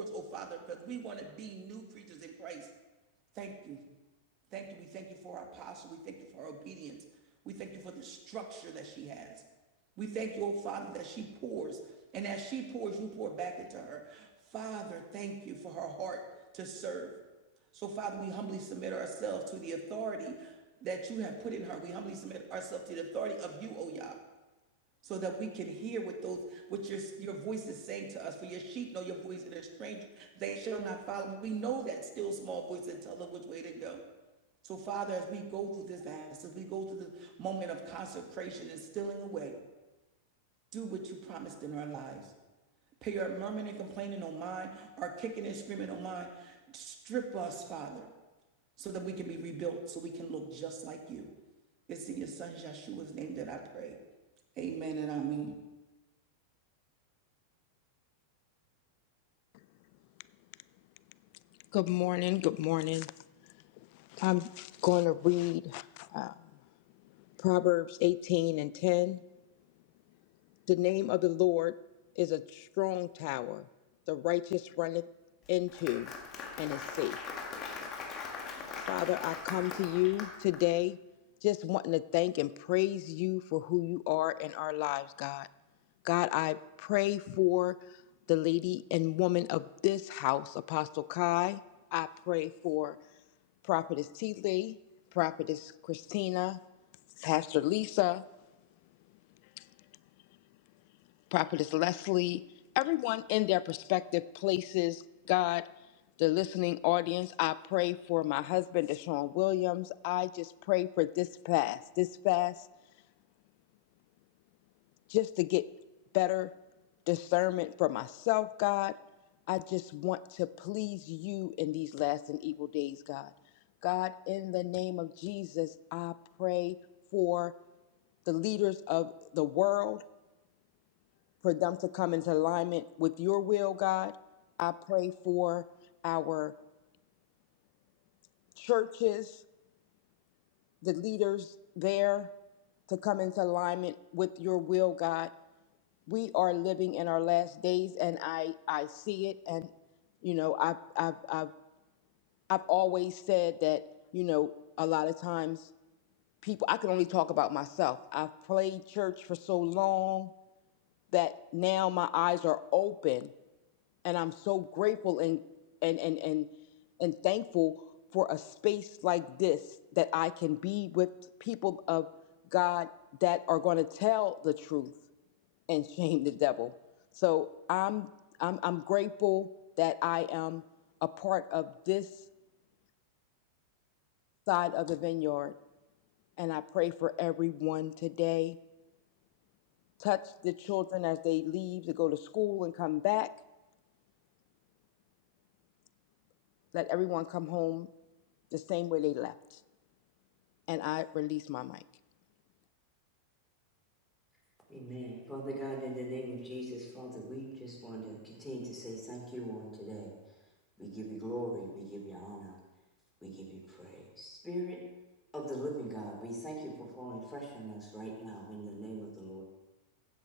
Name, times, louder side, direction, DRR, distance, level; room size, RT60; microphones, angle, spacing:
voice 1, 0.0-2.7 3.3-3.8 4.5-7.0 7.4-9.4 10.0-11.8 12.1-16.2 16.5-17.1 17.7-24.2 25.0-34.0 34.6-39.6 40.7-42.3 43.0-48.1 48.8-51.3 51.9-54.0 54.6-55.6, right 5 dB, 40° right, 3 dB, 1.8 m, -39 dB
voice 2, 61.7-63.1 64.1-66.3 67.4-69.2 70.7-71.7 72.2-73.7 74.1-75.1 75.5-76.1 76.6-77.2 78.9-81.0 81.4-85.5 86.0-87.8 88.3-91.6 91.9-93.0 93.7-94.8 95.1-96.6 97.2-98.2 101.3-102.4 102.8-105.7 106.2-112.6 115.1-115.7 116.1-116.5 117.1-119.0 119.5-123.3 123.8-126.8 127.1-127.5 128.3-130.0 131.4-134.1 134.6-135.6 136.0-136.5 138.6-139.4 140.8-142.3 142.9-145.3 146.1-149.7 150.2-151.5 152.5-153.8 154.1-155.6 156.4-160.3 161.1-163.3 164.0-165.4 165.8-166.5 167.0-167.8 168.1-169.6 169.9-171.1 171.4-172.1 172.5-172.9 173.2-174.9 175.7-176.8 177.2-178.1 178.4-179.5 179.8-180.6 181.0-182.1 184.5-185.5 186.4-188.6 190.0-193.3 196.7-197.9 198.5-199.3 200.7-201.8, left 19 dB, 55° left, 18 dB, 0.3 m, -30 dB
Applause, 75.5-80.6, left 4 dB, 35° left, 1.8 m, -41 dB
voice 3, 204.7-210.1 210.8-212.6 213.2-214.8 215.3-219.4, right 1 dB, 5° left, -2 dB, 3.8 m, -41 dB
15.0 x 7.9 x 3.3 m, 1.1 s
hypercardioid pair, 105°, 0 cm